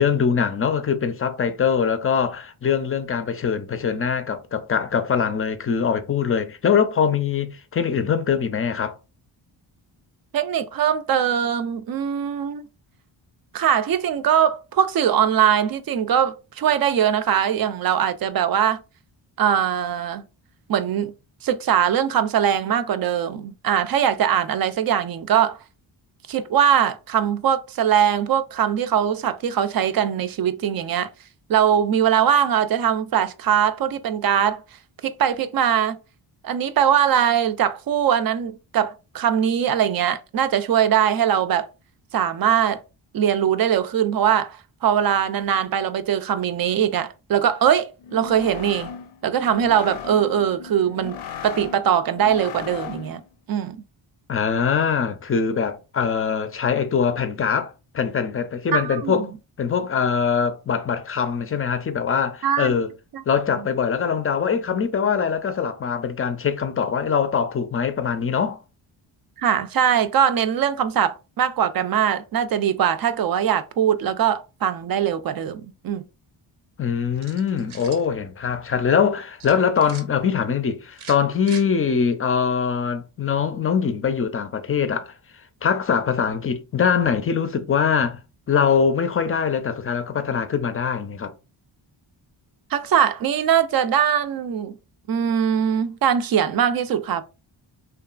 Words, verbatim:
เรื่องดูหนังเนาะก็คือเป็นซับไตเติลแล้วก็เรื่องเรื่องการเผชิญเผชิญหน้ากับกับกับกับฝรั่งเลยคือออกไปพูดเลยแล้วแล้วพอมีเทคนิคอื่นเพิ่มเติมอีกไหมครับเทคนิคเพิ่มเติมอืมค่ะที่จริงก็พวกสื่อออนไลน์ที่จริงก็ช่วยได้เยอะนะคะอย่างเราอาจจะแบบว่าอ่าเหมือนศึกษาเรื่องคำแสลงมากกว่าเดิมอ่าถ้าอยากจะอ่านอะไรสักอย่างหญิงก็คิดว่าคำพวกแสลงพวกคำที่เขาศัพท์ที่เขาใช้กันในชีวิตจริงอย่างเงี้ยเรามีเวลาว่างเราจะทำแฟลชการ์ดพวกที่เป็นการ์ดพลิกไปพลิกมา อันนี้แปลว่าอะไรจับคู่อันนั้นกับคำนี้อะไรเงี้ยน่าจะช่วยได้ให้เราแบบสามารถเรียนรู้ได้เร็วขึ้นเพราะว่าพอเวลานานๆไปเราไปเจอคำนี้อีกอะแล้วก็เอ้ยเราเคยเห็นนี่แล้วก็ทำให้เราแบบเออเออคือมันปฏิปต่อกันได้เร็วกว่าเดิมอย่างเงี้ยอืมอ่าคือแบบเอ่อใช้ไอตัวแผ่นกราฟแผ่นแผ่นแผ่นที่มันเป็นพวกเป็นพวกเอ่อบัตรบัตรคำใช่ไหมฮะที่แบบว่าใช่เออเราจับไปบ่อยแล้วก็ลองเดาว่าเอ๊ะคำนี้แปลว่าอะไรแล้วก็สลับมาเป็นการเช็คคำตอบว่าเอ๊ะเราตอบถูกไหมประมาณนี้เนาะ ค่ะใช่ก็เน้นเรื่องคำศัพท์มากกว่า แกรมมาร์ น่าจะดีกว่าถ้าเกิดว่าอยากพูดแล้วก็ฟังได้เร็วกว่าเดิมอืม อืมโอ้เห็นภาพชัดเลยแล้วแล้วแล้วตอนเออพี่ถามนิดดิตอนที่เอ่อน้องน้องหญิงไปอยู่ต่างประเทศอะทักษะภาษาอังกฤษด้านไหนที่รู้สึกว่าเราไม่ค่อยได้เลยแต่สุดท้ายเราก็พัฒนาขึ้นมาได้เนะครับทักษะนี้น่าจะด้านอืมการเขียนมากที่สุดครับ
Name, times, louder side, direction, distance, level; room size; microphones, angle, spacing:
voice 1, 0.0-9.0 54.3-59.3 59.6-62.9 63.3-68.6 76.8-85.1 85.6-88.2 88.5-91.3, left 6 dB, 30° left, 0.4 m, -23 dB
voice 2, 10.3-12.7 13.5-18.8 19.4-20.2 20.7-21.1 21.4-25.6 26.3-31.1 31.5-34.6 35.0-36.0 36.4-41.7 42.1-42.8 43.1-48.9 49.2-53.2 53.5-53.8 58.7-59.3 62.4-62.7 63.1-63.2 69.4-76.1 92.7-94.8 95.1-97.2, right 9 dB, 50° right, 0.4 m, -21 dB
sound 1, 48.0-53.3, left 8 dB, 80° left, 0.6 m, -36 dB
sound 2, 77.1-78.1 79.4-80.0 80.9-81.6, right 7 dB, 80° right, 0.7 m, -41 dB
2.9 x 2.3 x 2.4 m
cardioid pair, 60°, 48 cm